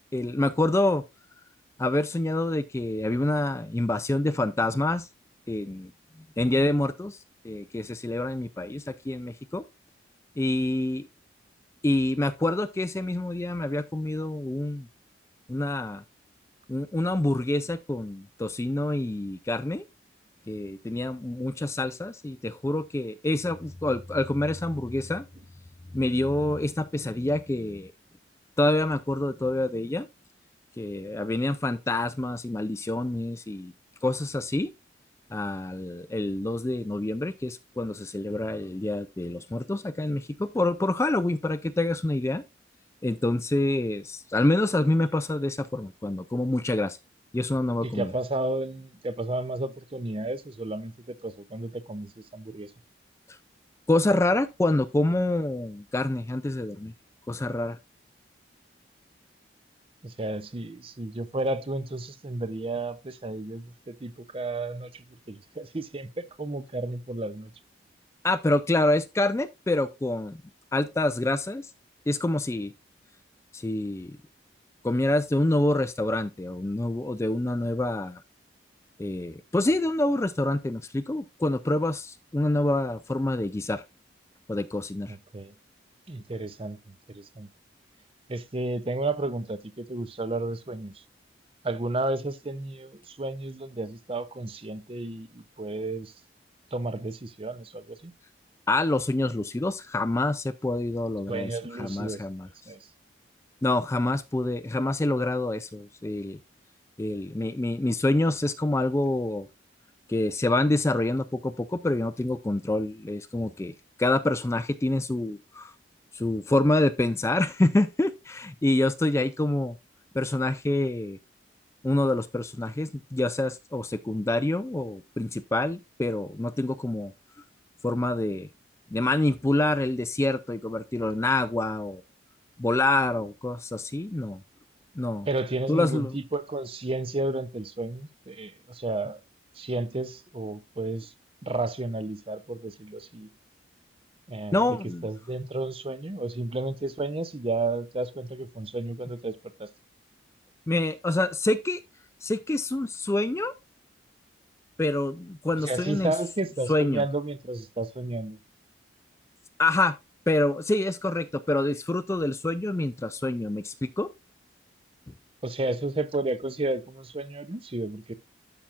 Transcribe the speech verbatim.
El- me acuerdo haber soñado de que había una invasión de fantasmas en, en Día de Muertos, eh, que se celebra en mi país, aquí en México. Y, y me acuerdo que ese mismo día me había comido un, una, un- una hamburguesa con tocino y carne, que tenía muchas salsas, y te juro que esa, al, al comer esa hamburguesa me dio esta pesadilla que todavía me acuerdo de, todavía de ella, que venían fantasmas y maldiciones y cosas así al, el dos de noviembre, que es cuando se celebra el Día de los Muertos acá en México, por, por Halloween, para que te hagas una idea. Entonces, al menos a mí me pasa de esa forma, cuando como mucha grasa, y es una nueva ¿Y te ha comida. pasado en, te ha pasado en más oportunidades o solamente te pasó cuando te comiste esta hamburguesa? Cosa rara cuando como carne antes de dormir, cosa rara. O sea, si, si yo fuera tú, entonces tendría pesadillas de este tipo cada noche porque yo casi siempre como carne por las noches. Ah, pero claro, es carne, pero con altas grasas. Es como si, si comieras de un nuevo restaurante o, un nuevo, o de una nueva... eh, pues sí, de un nuevo restaurante, ¿me explico? Cuando pruebas una nueva forma de guisar o de cocinar. Ok, interesante, interesante. Este, tengo una pregunta a ti que te gusta hablar de sueños. ¿Alguna vez has tenido sueños donde has estado consciente y, y puedes tomar decisiones o algo así? Ah, los sueños lúcidos, jamás he podido lograr Sueños eso, jamás, lúcidos, eso jamás. es. No, jamás pude, jamás he logrado eso. El- el- mi- mi- mis sueños es como algo que se van desarrollando poco a poco, pero yo no tengo control. Es como que cada personaje tiene su, su forma de pensar y yo estoy ahí como personaje, uno de los personajes, ya seas o secundario o principal, pero no tengo como forma de, de manipular el desierto y convertirlo en agua o volar o cosas así. No, no. ¿Pero tienes Tú las... algún lo- tipo de conciencia durante el sueño? Eh, o sea, ¿sientes o puedes racionalizar, por decirlo así, eh, de No, que estás dentro de un sueño? ¿O simplemente sueñas y ya te das cuenta que fue un sueño cuando te despertaste? me, o sea, sé que, sé que es un sueño, pero O cuando sea, estoy sí en el sabes que estás sueño, soñando mientras estás soñando. ajá, pero sí, es correcto, pero disfruto del sueño mientras sueño, ¿me explico? O sea, eso se podría considerar como un sueño lúcido, porque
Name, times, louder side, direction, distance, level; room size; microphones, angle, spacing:
voice 1, 0.1-1.0 1.8-5.1 5.5-5.9 6.4-7.2 7.4-9.6 10.4-11.1 11.8-14.9 15.5-16.0 16.7-19.8 20.5-25.2 25.9-27.9 28.6-30.1 30.8-33.7 34.0-34.7 35.3-42.4 43.0-47.0 47.3-48.1 53.3-53.4 53.9-56.9 57.3-57.8 68.2-70.4 70.7-71.7 72.1-72.7 73.5-74.2 74.8-78.2 79.0-83.8 84.5-85.1 98.7-102.5 103.6-106.4 107.0-109.5 110.1-115.7 116.1-119.8 120.1-121.2 121.8-127.1 127.8-128.5 128.9-132.0 132.6-134.4 135.0-135.3 135.7-136.1 144.5-145.1 150.7-151.8 152.2-153.5 154.8-156.1 156.7-157.0 159.6-160.0 160.3-164.1, left 2 dB, 15° left, 0.3 m, -27 dB
voice 2, 47.8-52.7 60.0-67.5 85.1-85.5 86.1-87.5 88.3-91.0 91.6-96.1 96.7-98.1 101.3-102.2 102.7-102.9 135.2-139.2 139.5-141.1 141.4-143.3 144.3-144.8 145.0-149.7 155.6-158.4 165.4-168.1, right 2 dB, 30° right, 0.6 m, -32 dB
12.0 x 5.8 x 2.5 m
head